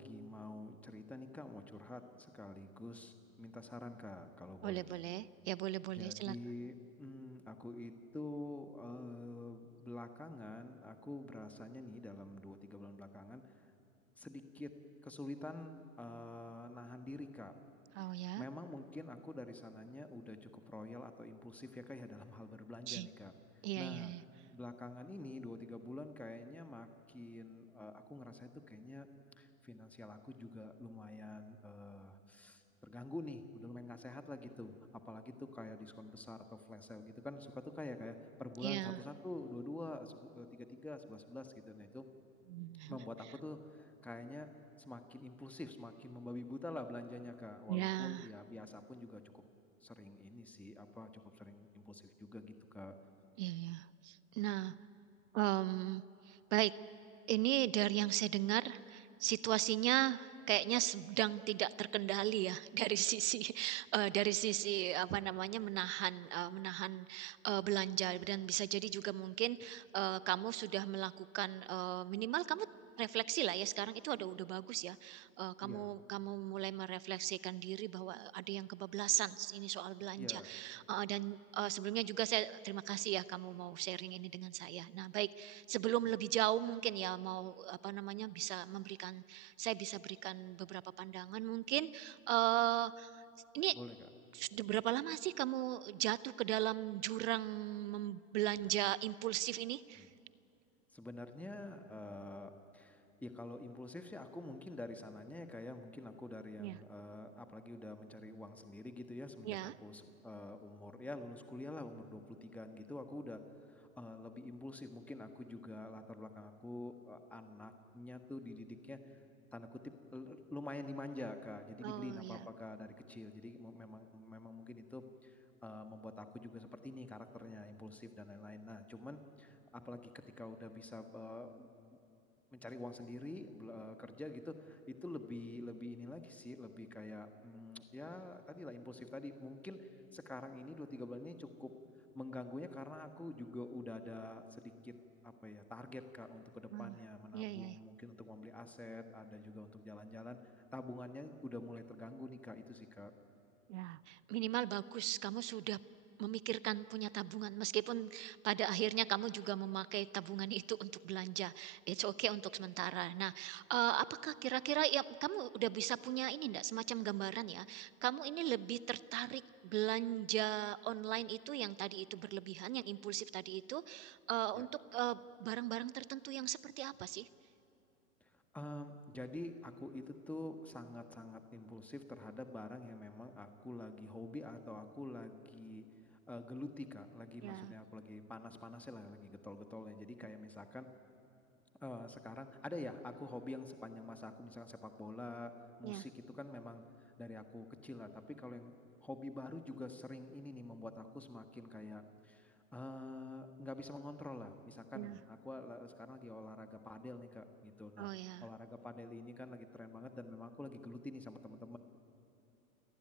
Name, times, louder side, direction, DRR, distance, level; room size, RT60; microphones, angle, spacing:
voice 1, 0.0-5.1 5.9-13.7 14.2-14.7 15.0-17.5 18.0-23.3 23.7-24.1 24.5-29.1 29.4-34.7 35.0-42.1 42.9-44.5 44.8-49.4 49.8-53.0 75.6-75.9 80.2-80.5 93.8-94.0 100.0-100.1 100.9-119.2 119.5-130.1 130.4-131.7 132.5-141.7 142.1-144.9 145.2-153.1 174.5-174.7 178.2-190.9 191.8-195.5 195.8-198.7 199.0-208.1 208.4-211.8, left 2 dB, 5° left, 6 dB, 1.5 m, -48 dB
voice 2, 4.6-6.4 18.0-18.4 22.9-23.1 23.6-24.2 38.6-39.0 42.5-43.0 47.7-48.3 53.4-54.8 55.3-56.7 57.3-72.7 73.0-93.2 93.5-93.8 94.3-100.1 106.6-106.8 109.4-109.7 121.8-122.5 146.7-147.0 147.3-147.8 153.7-155.8 156.2-177.3 187.4-187.7 195.8-196.0 204.9-205.2 208.0-208.5, right 16 dB, 55° right, 19 dB, 0.7 m, -37 dB
29.0 x 18.5 x 9.2 m, 2.7 s
hypercardioid pair, 105°, 43 cm